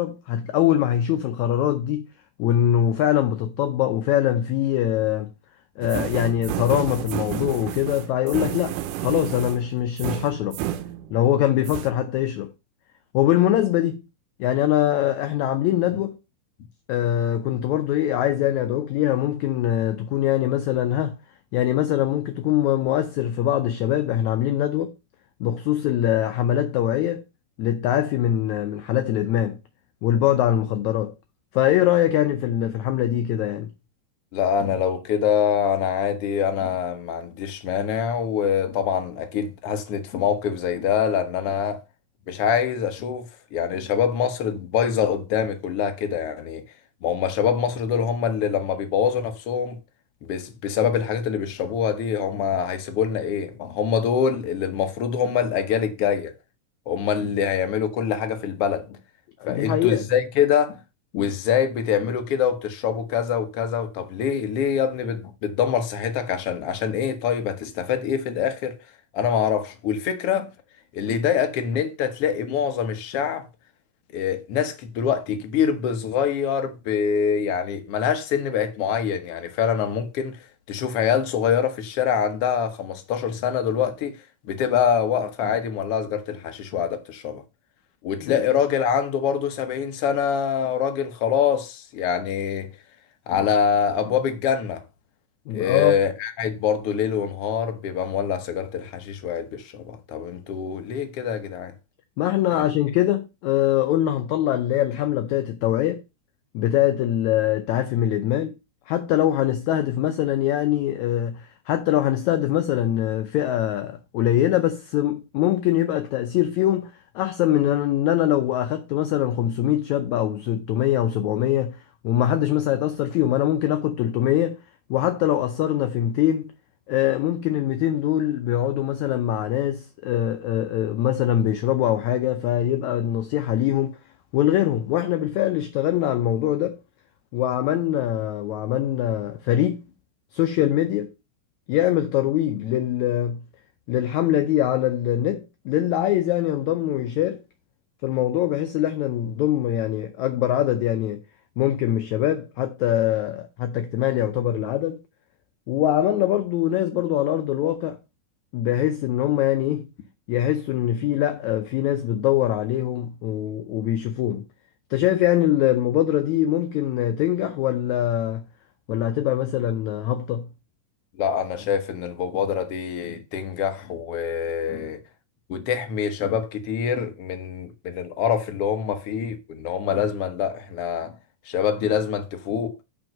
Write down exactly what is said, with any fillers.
هت أول ما هيشوف القرارات دي وإنه فعلا بتطبق وفعلا في آه، آه، يعني صرامة في الموضوع وكده، فهيقول لك لا خلاص أنا مش مش مش هشرب، لو هو كان بيفكر حتى يشرب. وبالمناسبة دي يعني أنا إحنا عاملين ندوة، آه كنت برضو ايه عايز يعني ادعوك ليها، ممكن آه تكون يعني مثلا ها يعني مثلا ممكن تكون م- مؤثر في بعض الشباب. احنا عاملين ندوة بخصوص ال- حملات توعية للتعافي من من حالات الادمان والبعد عن المخدرات. فايه رأيك يعني في ال- في الحملة دي كده يعني؟ لا انا لو كده انا عادي، انا ما عنديش مانع، وطبعا اكيد هسند في موقف زي ده، لان انا مش عايز اشوف يعني شباب مصر بايظه قدامي كلها كده يعني. ما هم شباب مصر دول هم اللي لما بيبوظوا نفسهم بس- بسبب الحاجات اللي بيشربوها دي، هم هيسيبوا لنا ايه؟ ما هم دول اللي المفروض هم الاجيال الجايه، هم اللي هيعملوا كل حاجه في البلد. دي فانتوا حقيقة. ازاي كده؟ وازاي بتعملوا كده وبتشربوا كذا وكذا؟ طب ليه ليه يا ابني بت- بتدمر صحتك؟ عشان عشان ايه؟ طيب هتستفاد ايه في الاخر؟ انا ما اعرفش. والفكرة اللي يضايقك ان انت تلاقي معظم الشعب، آه، ناس كت- دلوقتي كبير بصغير ب... يعني ملهاش سن بقت معين. يعني فعلا أنا ممكن تشوف عيال صغيرة في الشارع عندها خمستاشر سنة دلوقتي بتبقى واقفة عادي مولعة سجارة الحشيش وقاعدة بتشربها. وتلاقي راجل عنده برضه سبعين سنة، راجل خلاص يعني على أبواب الجنة، اه آه، قاعد برضه ليل ونهار بيبقى مولع سيجارة الحشيش وقاعد بيشربها. طب انتوا ليه كده يا جدعان؟ ما احنا يعني عشان كده آه، قلنا هنطلع اللي هي الحملة بتاعت التوعية بتاعت ال- التعافي من الإدمان. حتى لو هنستهدف مثلا يعني آه، حتى لو هنستهدف مثلا آه، فئة قليلة بس، ممكن يبقى التأثير فيهم أحسن من إن أنا لو أخدت مثلا خمسمائة شاب أو ستمائة أو سبعمائة ومحدش مثلا يتأثر فيهم. أنا ممكن آخد ثلاثمائة، وحتى لو أثرنا في مئتين، آه، ممكن ال مئتين دول بيقعدوا مثلا مع ناس آه، آه، آه، مثلا بيشربوا او حاجه، فيبقى النصيحه ليهم ولغيرهم. واحنا بالفعل اشتغلنا على الموضوع ده، وعملنا وعملنا فريق سوشيال ميديا يعمل ترويج لل للحمله دي على النت للي عايز يعني ينضم ويشارك في الموضوع، بحيث ان احنا نضم يعني اكبر عدد يعني ممكن من الشباب، حتى حتى اكتمال يعتبر العدد. وعملنا برضو ناس برضو على ارض الواقع، بحيث ان هم يعني ايه يحسوا ان في لا في ناس بتدور عليهم و- وبيشوفوهم. انت شايف يعني المبادرة دي ممكن تنجح ولا ولا هتبقى مثلا هابطة؟ لا انا شايف ان المبادرة دي تنجح و... وتحمي شباب كتير من من القرف اللي هم فيه، وان هم لازما، لا احنا الشباب دي لازما تفوق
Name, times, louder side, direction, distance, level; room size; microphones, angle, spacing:
voice 1, 0.0-2.1 2.4-5.3 5.8-10.6 11.1-12.5 13.1-14.0 14.4-16.2 16.9-21.2 21.5-24.9 25.4-27.2 27.6-29.6 30.0-31.1 31.5-33.7 59.4-60.1 88.2-88.4 95.5-96.0 102.2-106.0 106.5-108.5 108.9-124.6 124.9-126.5 126.9-134.0 134.3-136.8 137.3-139.8 140.3-141.1 141.7-143.4 143.9-147.4 148.0-151.2 151.6-155.0 155.7-158.0 158.5-159.9 160.3-164.4 164.9-168.5 168.9-170.5, left 12 dB, 75° left, 1.8 m, -23 dB
sound 1, 5.8-11.4 11.6-11.9, right 11 dB, 80° right, 2.2 m, -31 dB
voice 2, 34.3-41.8 42.3-43.3 43.5-46.6 47.0-49.8 50.2-56.3 56.9-59.0 59.5-60.8 61.1-68.8 69.1-70.5 70.9-73.5 74.1-80.4 80.7-84.2 84.4-87.4 88.0-92.7 93.3-94.8 95.5-101.7 102.5-102.6 171.2-175.0 175.5-181.1 181.5-182.7, left 8 dB, 60° left, 1.7 m, -24 dB
9.1 x 3.7 x 6.4 m
omnidirectional pair, 3.7 m